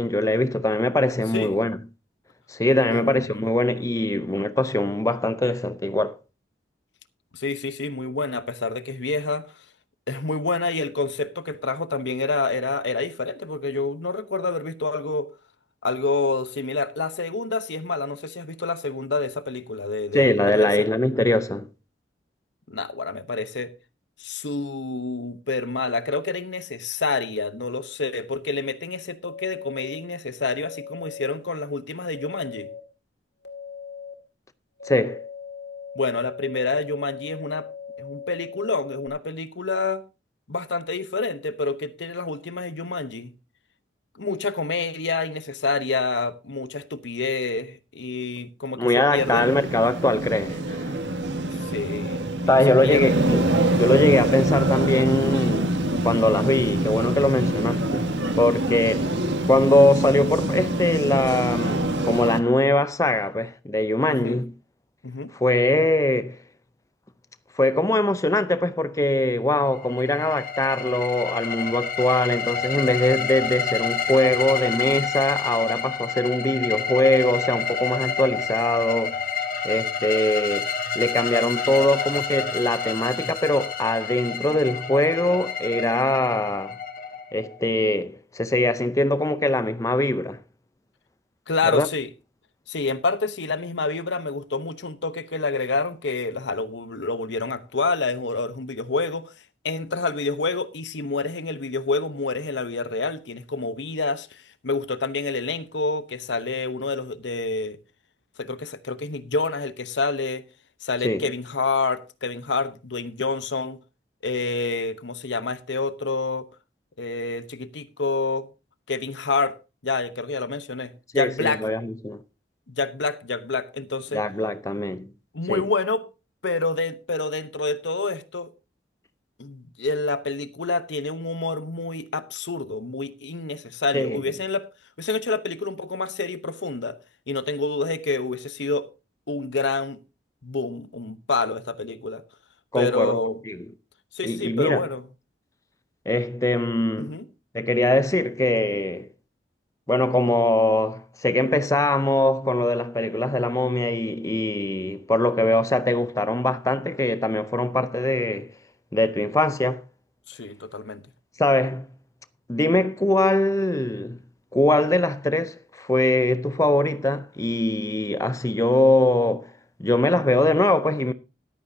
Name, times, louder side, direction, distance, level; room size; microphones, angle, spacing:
voice 1, 0.0-1.8 2.5-6.2 20.1-21.7 34.8-35.2 48.8-50.9 52.5-53.4 53.8-55.8 56.0-58.1 58.4-59.1 59.5-64.5 65.3-66.4 67.5-79.2 79.6-80.7 80.9-86.8 87.3-90.4 91.7-91.9 111.0-111.2 121.1-122.2 124.1-125.1 125.5-125.6 133.9-134.2 142.7-143.2 143.5-143.6 144.2-144.8 146.1-147.1 147.5-149.1 149.9-158.5 158.9-159.8 161.4-161.9 162.5-164.2 164.5-169.5 169.8-171.1, left 1 dB, 15° left, 0.6 m, -22 dB
voice 2, 2.6-3.4 7.3-9.5 10.1-15.3 15.8-20.9 22.7-23.7 24.2-32.7 36.0-37.7 38.0-40.0 40.5-43.3 44.2-49.5 51.6-53.1 64.1-64.4 65.0-65.3 91.5-92.1 92.7-99.3 99.6-107.8 108.4-110.4 110.8-113.8 114.2-116.5 117.0-118.5 118.9-119.6 119.8-121.6 122.7-124.2 125.3-126.1 126.4-128.5 129.4-134.7 135.0-137.0 137.3-138.9 139.3-140.0 140.4-142.2 142.7-143.4 144.1-145.0 147.0-147.2 160.3-161.0, left 3 dB, 80° left, 0.9 m, -27 dB
sound 1, 29.3-30.0 30.6-31.4 32.1-32.8 33.4-34.1 34.8-39.1, left 7 dB, 65° left, 2.3 m, -39 dB
sound 2, 49.2-62.4, right 1 dB, 80° right, 1.5 m, -25 dB
sound 3, 69.7-87.6, left 6 dB, 50° left, 1.7 m, -28 dB
14.0 x 12.5 x 2.7 m
head